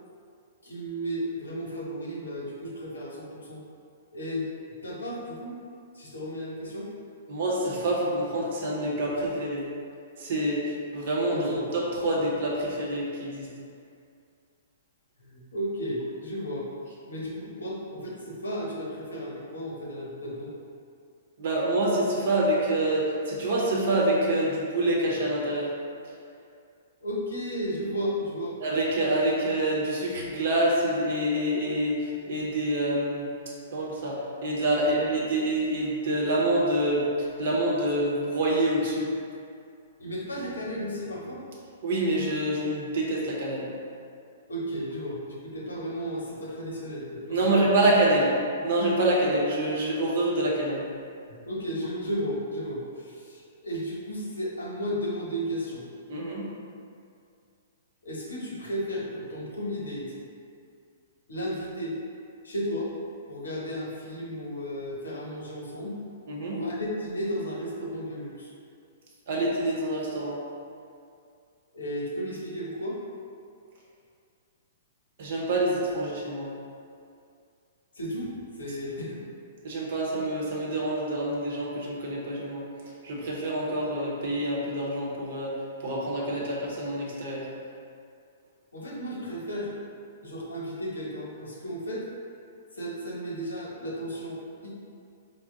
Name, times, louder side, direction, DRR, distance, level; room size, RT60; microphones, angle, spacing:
voice 1, 0.6-3.6 4.1-4.4 4.7-5.5 5.9-6.9 11.3-11.7 15.2-16.7 17.1-20.5 27.0-28.6 34.7-35.1 40.0-41.4 44.5-47.7 51.3-55.8 58.0-60.1 61.3-62.0 62.4-62.9 63.3-66.0 66.5-68.5 71.7-73.0 77.9-79.2 88.7-89.8 90.2-92.0 92.8-94.7, equal, 75° left, -3 dB, 0.9 m, -34 dB
voice 2, 7.3-9.7 10.2-13.5 21.4-25.7 28.6-33.3 33.7-37.1 37.4-39.1 41.8-43.7 47.3-48.3 48.6-50.9 56.1-56.5 66.3-66.6 69.3-70.4 75.2-76.5 79.6-82.6 83.0-85.5 85.8-87.5, right 1 dB, 55° right, -4 dB, 0.9 m, -26 dB
4.0 x 2.1 x 3.7 m, 2.4 s
figure-of-eight pair, 115°, 0 cm